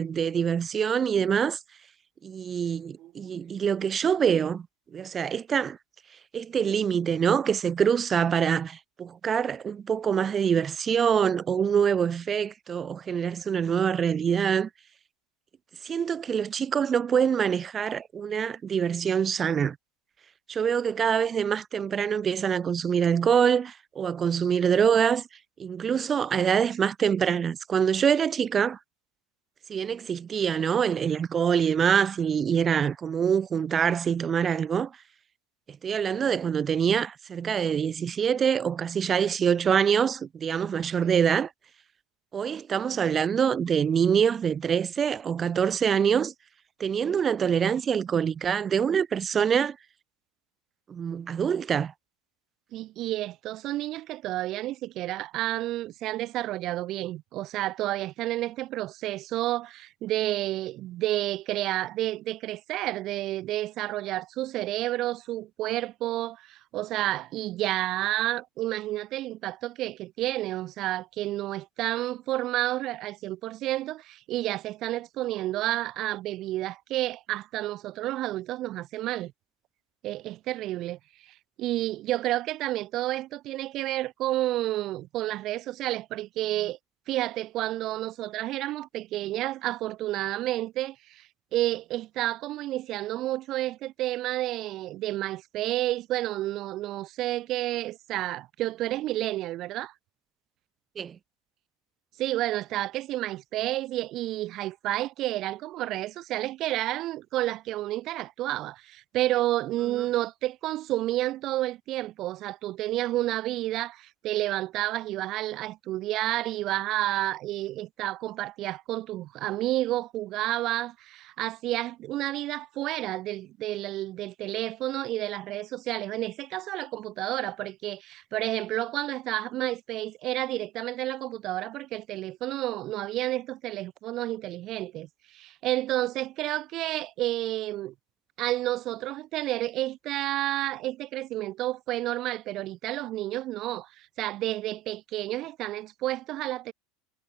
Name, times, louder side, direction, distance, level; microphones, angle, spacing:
voice 1, 0.0-1.6 2.2-4.7 4.9-5.8 6.3-14.7 15.8-19.8 20.5-25.2 25.6-28.8 29.7-34.9 35.8-41.5 42.3-46.3 46.8-49.8 50.9-51.9 101.0-101.2 109.9-110.0, right 7 dB, 30° right, 0.4 m, -25 dB
voice 2, 52.7-79.3 80.0-86.8 87.1-99.9 102.2-137.9 138.4-146.7, right 15 dB, 50° right, 1.8 m, -30 dB
hypercardioid pair, 90°, 0 cm